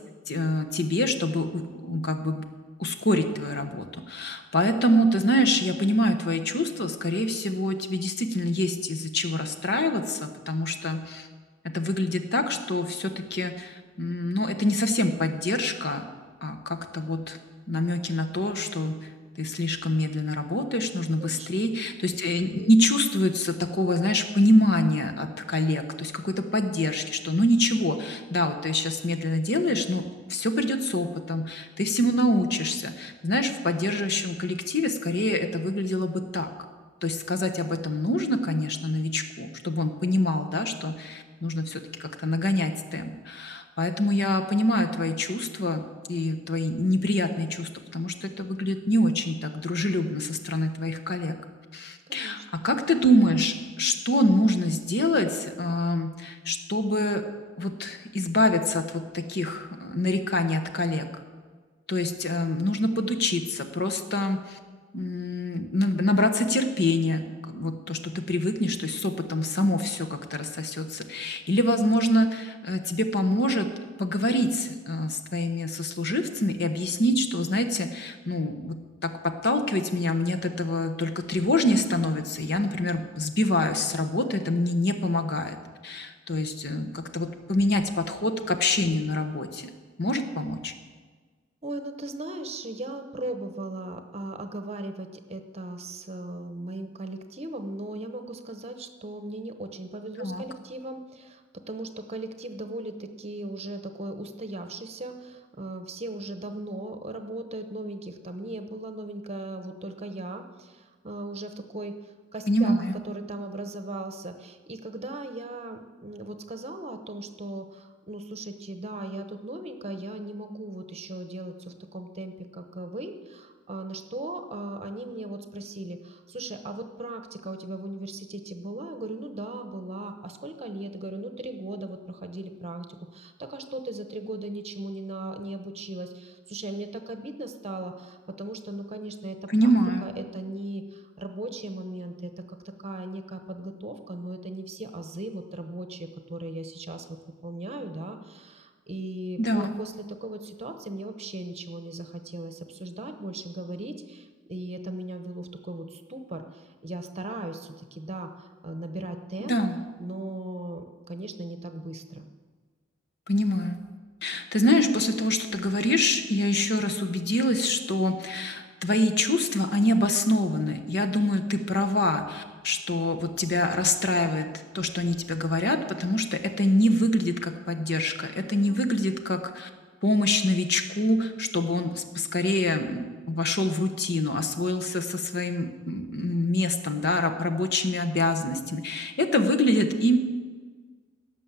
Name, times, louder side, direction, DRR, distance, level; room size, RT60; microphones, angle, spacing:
voice 1, 0.3-2.4 2.8-11.3 11.6-16.0 16.4-17.4 17.7-19.1 19.4-36.5 37.0-51.4 51.7-57.2 57.6-61.1 61.9-64.6 64.9-73.7 74.0-85.6 85.8-89.7 90.0-90.7 100.2-100.4 112.5-112.9 139.5-140.1 149.4-149.7 159.5-159.8 163.3-163.8 164.2-174.5 174.7-179.7 180.0-190.2, left 1 dB, 55° left, 8 dB, 1.1 m, -25 dB
voice 2, 52.1-52.6 91.6-112.7 113.0-139.7 140.0-147.2 147.4-159.6 160.0-162.3 178.5-178.8, right 1 dB, 35° right, 8 dB, 0.9 m, -37 dB
17.0 x 6.3 x 7.4 m, 1.4 s
head